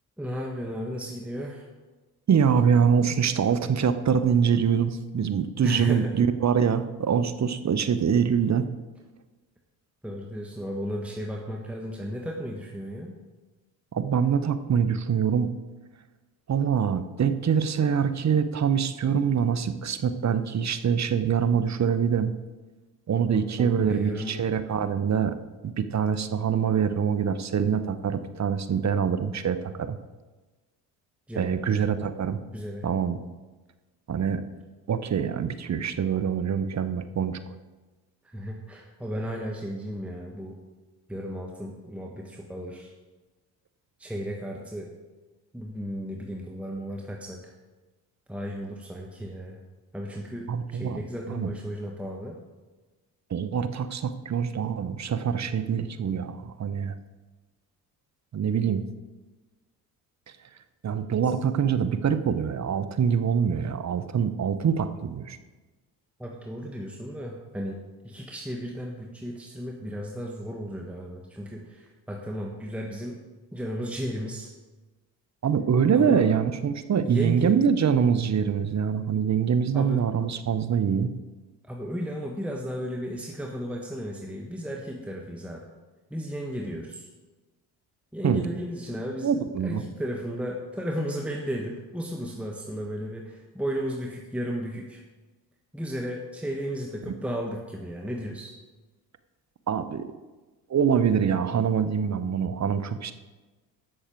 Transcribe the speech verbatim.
Ne yapıyorsun abi? Nasıl gidiyor? İyi abi ya olsun işte altın fiyatlarını inceliyordum. Bizim Düzce'nin düğün var ya Ağustos'ta şeyde Eylül'de. Doğru diyorsun abi. Ona bir şey bakmak lazım. Sen ne takmayı düşünüyorsun ya? Abi ben ne takmayı düşünüyorum? Valla denk gelirse eğer ki tam istiyorum da nasip kısmet belki işte şey yarıma düşürebilirim. Onu da ikiye Abi bölerim iki yarım. çeyrek halinde. Bir tanesini hanıma veririm o gider Selin'e takar. Bir tanesini ben alırım şeye takarım. E, Cem. Güzel'e takarım. Güzele. Tamam. Hani okey yani bitiyor işte böyle oluyor mükemmel boncuk. Ama ben hala şeyciyim ya. Bu yarım altın muhabbeti çok ağır. Çeyrek artı hmm, ne bileyim dolar molar taksak daha iyi olur sanki ya. Abi çünkü Abi dolar, çeyrek zaten abi başlı başına pahalı. dolar taksak diyoruz da abi bu sefer şey değil ki bu ya. Hani ne bileyim. Yani dolar takınca da bir garip oluyor ya. Altın gibi olmuyor ya. Altın altın takmıyorsun. Abi doğru diyorsun da hani iki kişiye birden bütçe yetiştirmek biraz daha zor oluyor galiba. Çünkü bak tamam güzel bizim canımız ciğerimiz Abi öyle de ama yani sonuçta yenge yengem de canımız ciğerimiz yani. Hani yengemizden de abi aramız fazla iyi. abi öyle ama biraz daha böyle bir eski kafalı baksana meseleye. Biz erkek tarafıyız abi. Biz yenge diyoruz. Hı. Yenge dediğimiz için abi biz Anladın mı? erkek tarafında tarafımızı belli edip usul usul aslında böyle bir boynumuz bükük, yarım bükük. Güzele çeyreğimizi takıp dağıldık gibi ya. Ne diyorsun? Abi olabilir ya. Hanıma diyeyim ben bunu. Hanım çok istiyor.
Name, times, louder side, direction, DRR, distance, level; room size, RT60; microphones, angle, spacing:
voice 1, 0.2-1.7 5.6-6.3 10.0-13.2 23.3-24.4 31.3-31.6 32.5-32.9 38.2-40.6 41.1-42.9 44.0-44.9 45.5-47.5 48.3-49.6 49.9-52.4 66.2-73.2 73.5-74.5 75.9-76.3 77.0-77.6 79.7-80.0 81.6-85.7 86.1-87.1 88.1-89.3 89.6-95.0 95.7-98.5, equal, 5° right, 0 dB, 1.5 m, -34 dB
voice 2, 2.3-8.7 13.9-15.5 16.5-22.3 23.1-25.4 25.6-30.0 31.4-32.4 32.8-33.2 34.1-34.4 34.9-37.4 50.5-51.0 51.3-51.5 53.3-56.9 58.3-58.8 60.8-65.4 75.4-81.1 88.2-88.5 89.2-89.8 99.7-100.1 100.7-103.1, right 7 dB, 40° right, 10 dB, 0.9 m, -24 dB
15.0 x 6.5 x 4.6 m, 1.2 s
hypercardioid pair, 55°, 44 cm